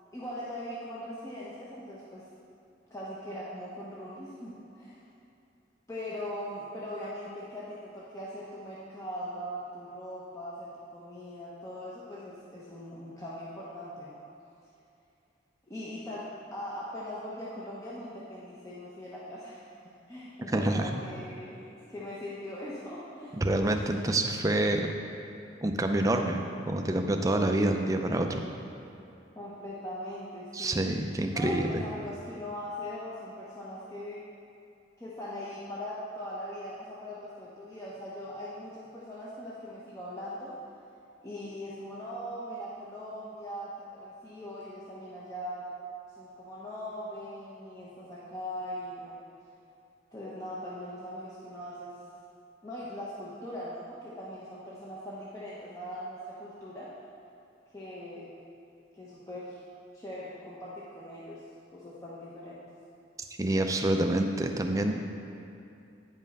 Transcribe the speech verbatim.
Igual yo también vi con residencias, entonces pues casi que era como con roomies. Pero, pero obviamente que a ti te toque hacer tu mercado, lavar tu ropa, hacer tu comida, todo eso pues es, es un, un cambio importante. Y, y tal, a, apenas volví a Colombia me independicé y me fui a la casa. Entonces, ¿qué me sirvió eso? Realmente entonces fue un cambio enorme, como te cambió toda la vida de un día para otro. Completamente, sí. Sí, qué No, y los increíble. amigos que uno hace son personas que, que están ahí para toda la vida, o sea, para el resto de tu vida. O sea, yo hay muchas personas con las que me sigo hablando y es como, no, ven a Colombia, te recibo, y ellos también allá son como, no, ven y estás acá y bueno. Entonces, no, también los amigos que uno hace es, no, y las culturas, ¿no? Que también son personas tan diferentes a nuestra cultura que, que es súper chévere compartir con ellos cosas tan diferentes. Sí, absolutamente. También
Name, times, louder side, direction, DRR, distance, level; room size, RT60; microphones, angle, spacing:
voice 1, 0.1-2.2 2.9-5.0 5.9-14.2 15.7-19.6 20.1-23.4 29.3-30.9 31.3-34.2 35.0-40.5 41.2-45.7 46.2-49.2 50.1-51.9 52.6-56.9 57.7-58.4 58.9-59.6 59.9-61.4 61.7-62.6, equal, 15° left, -8 dB, 0.9 m, -40 dB
voice 2, 20.5-21.0 23.4-24.9 25.6-28.4 30.5-31.7 63.4-65.1, right 1 dB, 20° right, 4 dB, 0.5 m, -27 dB
9.2 x 5.3 x 5.4 m, 2.6 s
head